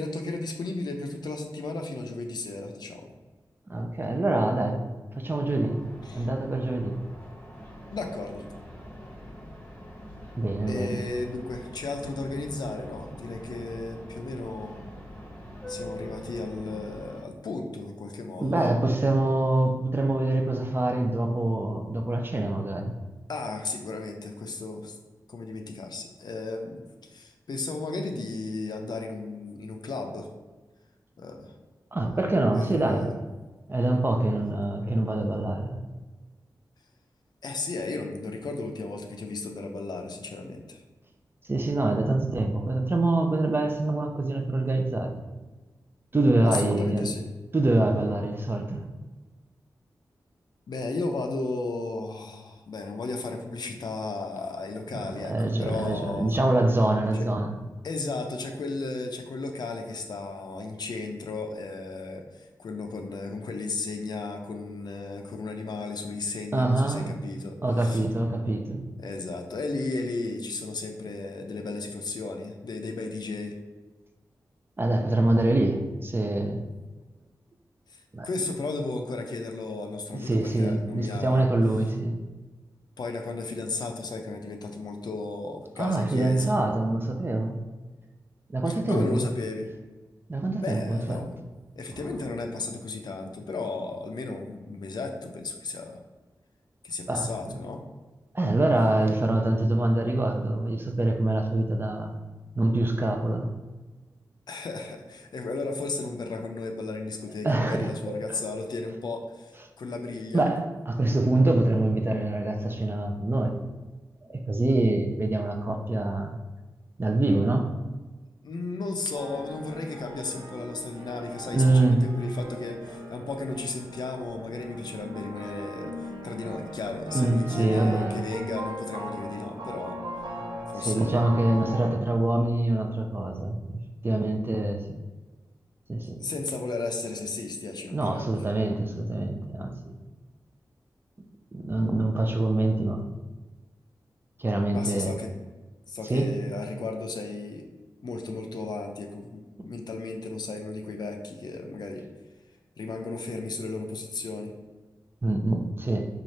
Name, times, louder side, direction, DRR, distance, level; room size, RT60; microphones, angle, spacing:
voice 1, 0.0-3.1 6.1-6.3 7.9-8.4 10.7-14.8 15.7-18.7 19.2-19.3 23.3-24.9 25.3-30.3 31.2-31.5 32.5-33.1 37.4-40.8 46.4-47.2 50.7-56.3 57.8-68.0 69.0-73.6 77.9-81.5 83.0-86.5 88.7-89.7 90.6-91.3 91.8-96.0 96.8-97.8 104.5-110.4 118.4-130.0 130.7-131.1 136.2-138.4 144.7-145.3 145.9-147.7 148.0-152.1 152.8-154.5, left 3 dB, 70° left, 3 dB, 0.5 m, -34 dB
voice 2, 3.7-4.8 5.2-5.8 6.1-7.0 10.4-11.0 18.4-22.9 31.9-33.1 33.7-35.8 41.5-45.1 46.1-47.1 47.5-48.9 54.9-57.5 66.5-67.1 67.6-68.8 74.8-76.7 78.1-78.3 80.2-82.2 85.8-87.6 88.5-89.2 90.3-91.2 91.9-92.0 97.1-97.3 98.3-102.1 102.6-103.5 107.4-108.4 110.3-113.6 114.2-116.4 117.0-117.7 121.5-122.1 127.1-128.2 130.8-135.0 135.9-136.3 137.9-139.7 141.5-143.1 144.4-145.1 146.0-146.3 155.2-156.1, right 2 dB, 30° right, 3 dB, 0.5 m, -25 dB
sound 1, 5.5-17.2, equal, 20° left, 1.0 m, -44 dB
sound 2, 119.1-132.0, equal, 85° right, 0.5 m, -38 dB
3.2 x 2.4 x 4.1 m, 1.2 s
cardioid pair, 50°, 7 cm